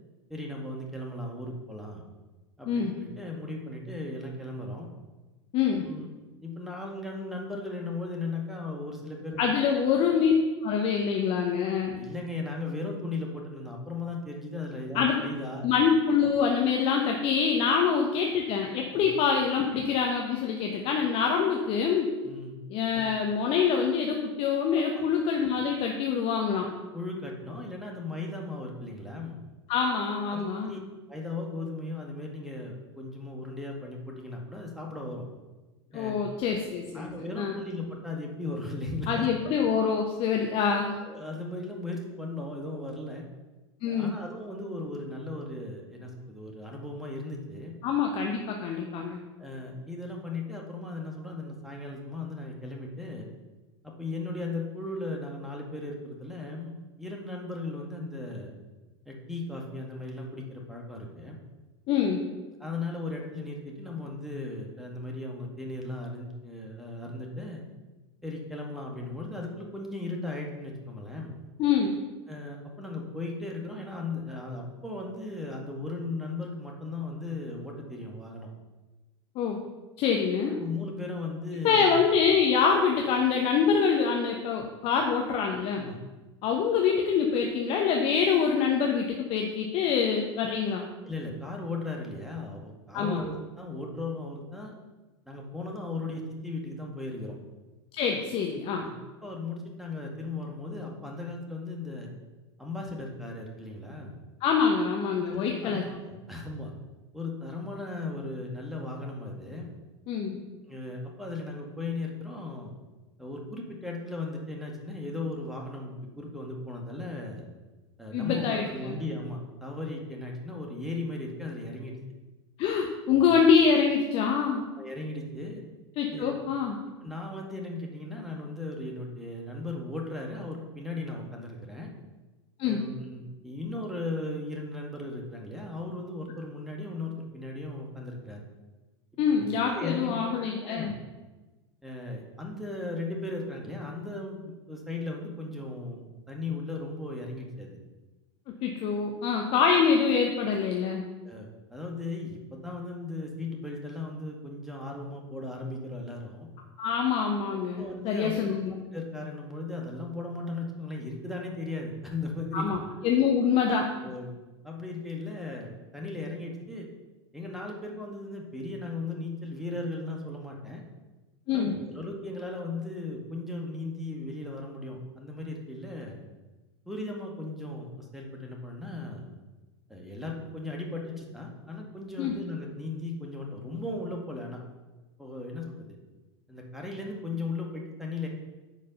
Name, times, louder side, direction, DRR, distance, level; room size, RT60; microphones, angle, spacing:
voice 1, 0.3-2.0 2.6-4.9 5.7-6.1 6.4-9.8 11.9-15.7 17.7-17.8 18.9-19.0 22.2-22.5 24.9-25.0 26.9-29.4 30.3-30.8 31.1-35.2 35.9-36.2 36.9-39.3 41.0-43.2 43.8-47.7 49.4-53.3 53.8-58.5 59.1-61.4 62.6-67.6 68.2-71.3 72.3-78.5 80.6-82.0 85.8-86.0 91.0-94.7 95.3-97.3 98.7-98.9 99.2-102.1 102.6-104.2 105.2-106.7 107.1-109.7 110.6-112.7 113.2-117.5 118.0-122.0 123.1-123.4 124.8-125.6 126.1-126.5 127.0-131.9 132.6-138.5 139.3-140.2 140.5-141.0 141.8-147.8 151.2-156.5 157.7-158.5 158.9-162.7 164.0-164.4 164.6-166.9 167.3-170.8 171.5-176.2 176.9-179.3 179.9-184.6 185.2-185.8 186.5-188.3, left 2 dB, ahead, 0 dB, 2.0 m, -37 dB
voice 2, 5.5-5.9 9.4-10.3 10.6-11.9 14.9-15.2 15.6-22.1 22.7-26.7 29.7-30.7 35.9-37.0 37.4-37.6 39.1-41.0 43.8-44.1 47.8-49.2 61.9-62.2 71.6-72.0 79.3-79.6 80.0-80.5 81.6-85.8 86.4-90.9 92.9-93.2 98.0-98.8 104.4-105.8 110.1-110.4 118.1-119.0 122.6-124.6 126.0-126.8 132.6-132.8 139.2-140.9 148.6-151.0 156.8-158.7 162.5-163.9 171.5-171.7 182.2-182.3, left 6 dB, 40° left, 1 dB, 1.1 m, -25 dB
9.9 x 5.3 x 5.5 m, 1.2 s
figure-of-eight pair, 85°, 15 cm